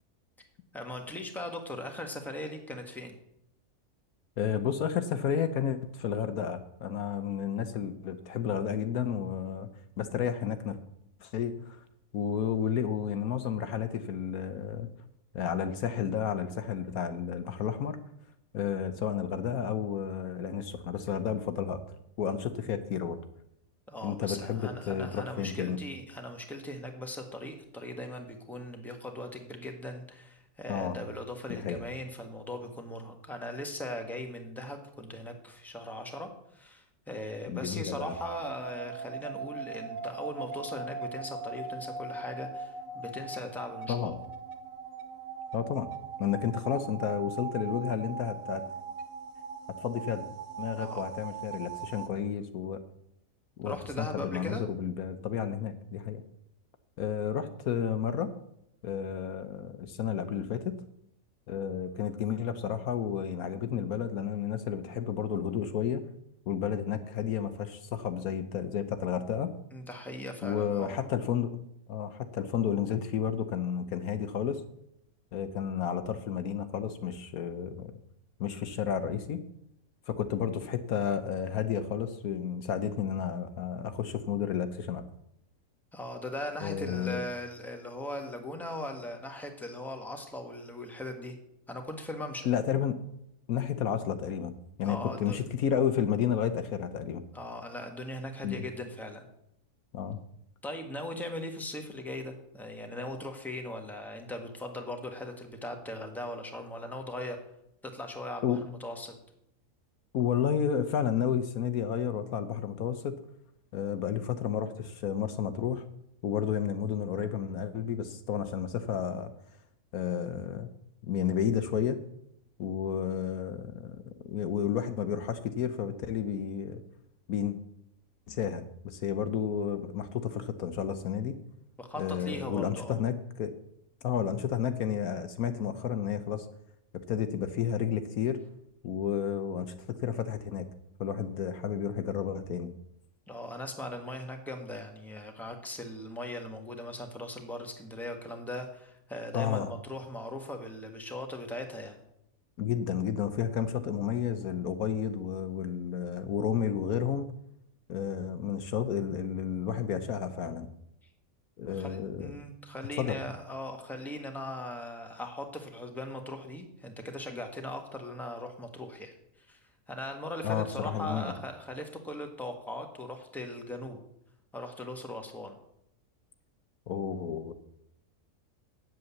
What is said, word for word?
آه، ما قلتليش بقى يا دكتور، اخر سفرية ليك كانت فين؟ آه، بص آخر سفرية كانت في الغردقة. أنا من الناس اللي بتحب الغردقة جدا وبستريح هناك نفسيا. و- واللي- ويعني معظم رحلاتي في ال- على الساحل ده، على الساحل بتاع البحر الأحمر. آه، سواء الغردقة أو آه، العين السخنة، بس الغردقة بفضلها أكتر وأنشطتي فيها كتير برضه. اه أنت بس بتحب ت- انا انا تروح انا فين كده؟ مشكلتي انا مشكلتي هناك، بس الطريق الطريق دايما بيكون بياخد وقت كبير جدا. آه، ده آه، بالاضافة دي حقيقة. للكمائن، فالموضوع بيكون مرهق. انا لسه جاي من دهب، كنت هناك في شهر عشرة. آه، بس جميلة صراحة، دهب. آه، خلينا نقول انت اول ما بتوصل هناك بتنسى الطريق وتنسى كل حاجة، بتنسى تعب المشوار. طبعا. اه طبعا، لأنك أنت خلاص أنت وصلت للوجهة اللي أنت هت... هت- هتفضي فيها دماغك اه، وهتعمل فيها ريلاكسيشن كويس و... رحت وهتستمتع دهب قبل بالمناظر كده؟ وبالطبيعة اللي هناك، دي حقيقة. آه رحت آه، مرة، آه السنة اللي قبل اللي فاتت. آه كانت جميلة بصراحة، ويعني عجبتني البلد، لأن أنا من الناس اللي بتحب برضو الهدوء شوية. والبلد هناك هادية، ما فيهاش صخب زي بتا... زي بتاعة الغردقة. ده حقيقة فعلا، اه. وحتى الفندق اه حتى الفندق اللي نزلت فيه برضو كان كان هادي خالص. آه، كان على طرف المدينة خالص، مش آه، مش في الشارع الرئيسي. فكنت برضو في حتة آه، هادية خالص، آه، ساعدتني إن أنا آه، أخش في مود الريلاكسيشن أكتر. اه، ده ده ناحية ال- آه، ال- اللي هو اللاجونة، ولا ناحية اللي هو العصلة وال- والحتت دي؟ أنا كنت في الممشى. لا، تقريبا ناحية العصلة تقريبا، يعني اه، كنت مشيت الدنيا. كتير قوي في المدينة لغاية آخرها تقريبا. اه، لا، الدنيا هناك هادية مم. جدا فعلا. اه. طيب، ناوي تعمل ايه في الصيف اللي جاي ده؟ آه، يعني ناوي تروح فين؟ ولا انت بتفضل برضو الحتت اللي بتاعت غردقة ولا شرم، ولا ناوي تغير تطلع شوية على البحر و- المتوسط؟ والله فعلا ناوي السنة دي أغير وأطلع البحر المتوسط. آه، بقالي فترة ما روحتش مرسى مطروح، وبرضه هي من المدن القريبة من قلبي، بس طبعا عشان المسافة آه، يعني بعيدة شوية. و... والواحد ما بيروحهاش كتير، فبالتالي بي... بينساها، بس هي برضو محطوطة في الخطة إن شاء الله السنة دي. بخطط آه، ليها برضو، والأنشطة اه. هناك اه الأنشطة هناك يعني سمعت مؤخرا إن هي خلاص ابتدت يبقى فيها رجل كتير، و... وأنشطة كتيرة فتحت هناك، فالواحد حابب يروح يجربها تاني. اه، انا اسمع ان المياه هناك جامدة، يعني عكس المياه اللي موجودة مثلا في راس البر، اسكندرية والكلام ده. آه، دايما اه مطروح معروفة بال- بالشواطئ بتاعتها يعني. جدا جدا، وفيها كام شاطئ مميز، الأبيض و- وال- ورومل وغيرهم. آه، من الشواطئ اللي الواحد بيعشقها فعلا. خل... آه، مم، خليني اتفضل. اه خليني انا احط في الحسبان مطروح دي. انت كده شجعتني اكتر ان انا اروح مطروح يعني. انا المره اللي اه فاتت بصراحة صراحه جميلة. خ- خالفت كل التوقعات ورحت الجنوب. رحت الاقصر واسوان. اوه،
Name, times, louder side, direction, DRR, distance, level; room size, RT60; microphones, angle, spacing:
voice 1, 0.7-3.1 23.9-44.1 50.8-51.0 53.6-54.6 69.7-71.0 85.9-91.3 91.7-92.5 94.8-95.4 97.3-99.3 100.6-107.4 107.8-109.1 131.8-133.0 143.3-152.0 161.7-169.6 169.9-174.0 174.5-175.6, left 1 dB, ahead, 3 dB, 1.3 m, -39 dB
voice 2, 4.4-9.7 10.0-10.8 11.2-11.8 12.1-14.9 15.3-18.0 18.5-21.8 22.2-23.2 24.0-25.8 30.7-31.0 31.5-31.8 37.5-38.1 43.9-44.1 45.5-45.9 46.2-48.6 49.8-50.3 50.6-52.8 53.6-56.2 57.0-58.3 58.8-60.8 61.5-66.1 66.5-69.5 70.4-71.6 71.9-74.6 75.3-77.9 78.4-79.4 80.1-85.0 86.6-87.2 92.4-93.0 93.5-94.5 94.8-97.2 98.4-98.6 99.9-100.2 108.4-108.6 110.1-113.2 113.7-115.9 116.2-119.3 119.9-120.7 121.0-122.0 122.6-126.8 127.3-127.6 128.3-131.4 132.0-133.5 134.0-136.5 136.9-138.4 138.8-140.7 141.0-142.7 149.3-149.7 152.6-157.3 157.9-160.7 161.6-162.3 163.0-163.2 170.4-171.3 176.9-177.5, left 8 dB, 75° left, 10 dB, 1.2 m, -31 dB
strange machine starting up, 38.0-52.1, right 5 dB, 65° right, 1.3 m, -40 dB
9.0 x 7.9 x 7.1 m, 0.78 s
omnidirectional pair, 1.6 m